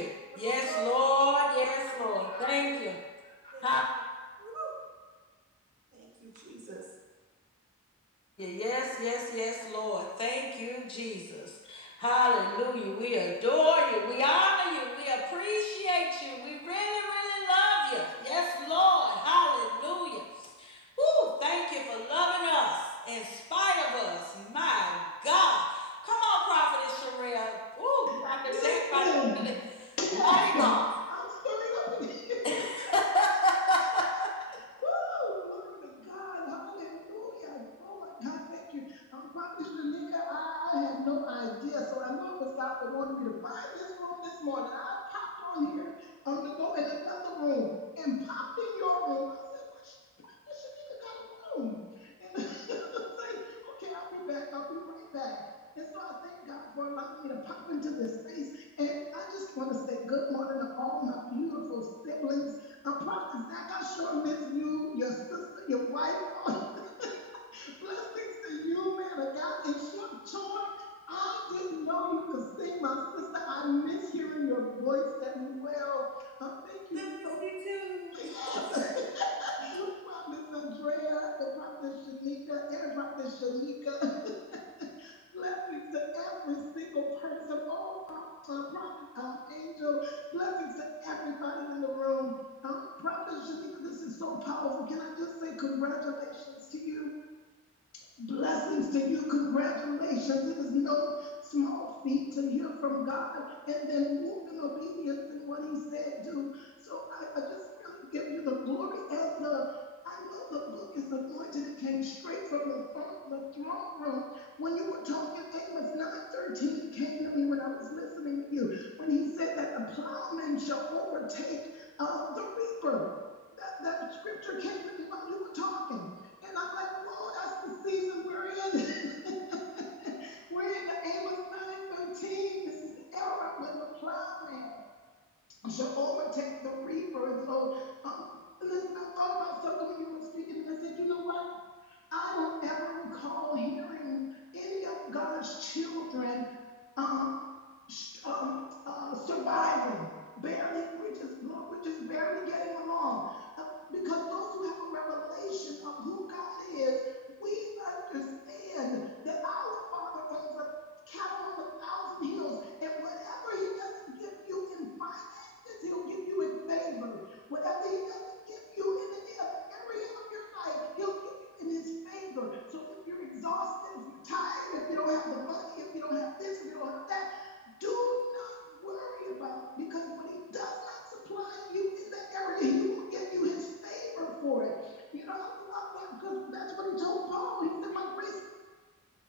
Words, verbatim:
Yes, Lord. Yes, Lord. Thank you. Ha. Thank you, Jesus. Yes, yes, yes, Lord. Thank you, Jesus. Hallelujah. We adore you. We honor you. We appreciate you. We really, really love you. Yes, Lord. Hallelujah. Woo, thank you for loving us in spite of us. My God. Come on, Prophetess Sherelle. Woo, Prophetess everybody. My God. I'm stirring up in here. Woo, glory to God. Hallelujah. Oh my God, thank you. Um, Prophetess Janika, I, I had no idea, so I know it was God that wanted me to find this room this morning. I popped on here um, to go in another room and popped in your room. I said, what? Prophetess Janika got a room. And I was like, okay, I'll be back. I'll be right back. And so I thank God for allowing me to pop into this space. And I just want to say good morning to all my beautiful siblings. I'm Prophet Zach, I sure miss you, your sister, your wife. Blessings to you, man of God. And Chef Joy, I didn't know you could sing, my sister. I miss hearing your voice as well. Uh, thank you so much. Prophetess Andrea, the Prophetess Janika, and Prophetess Shanika. Blessings to every single person. Oh, uh, Prophet um, Angel. Blessings to everybody in the room. Um, Prophet Shanika, this is so powerful. Can I just say congratulations to you? Blessings to you. Congratulations. It is no small feat to hear from God and then move in obedience in what He said do. So I, I just really give you the glory and the. I know the book is anointed. It came straight from the, the throne room. When you were talking, Amos nine thirteen came to me when I was listening to you. When he said that the plowman shall overtake uh, the reaper. That, that scripture came to me when you were talking. And I'm like, whoa, that's the season we're in. We're in the Amos nine thirteen. This is the era when the plowman shall overtake the reaper. And so, um, listen, I thought about something when you were speaking, and I said, you know what? I don't ever recall hearing any of God's children um, um, uh, surviving, barely, we're just, we're just barely getting along. Uh, because those who have a revelation of who God is, we understand that our Father owns a cattle on a thousand hills, and whatever He doesn't give you in finances, He'll give you in favor. Whatever He doesn't give you in any other area of your life, He'll give you in His favor. So if you're exhausted, if you're tired, if you don't have the money, if you don't have this, if you don't have that, do not worry about it, because when He does not supply you in that area, He will give you His favor for it. You know, I love that, because that's what He told Paul. He said, my grace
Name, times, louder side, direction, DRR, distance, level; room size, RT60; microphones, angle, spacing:
voice 1, 0.4-3.0 3.6-3.8 8.4-29.0 30.2-30.9 31.3-31.4 32.4-34.6, left 1 dB, 25° left, 0 dB, 0.4 m, -28 dB
voice 2, 4.4-4.7 5.9-6.8 76.9-78.8, right 4 dB, 35° right, -2 dB, 0.5 m, -40 dB
voice 3, 28.5-29.5 30.0-30.7 31.1-33.2 34.8-50.0 50.2-55.4 55.8-67.2 67.5-76.1 76.4-77.5 78.1-92.4 92.6-97.1 98.2-109.8 110.0-123.1 123.6-126.1 126.4-134.8 135.6-141.5 142.1-146.5 147.0-147.4 147.9-157.1 157.4-160.7 161.1-177.5 177.8-188.4, left 2 dB, 75° left, 0 dB, 0.5 m, -35 dB
5.3 x 2.4 x 3.1 m, 1.4 s
head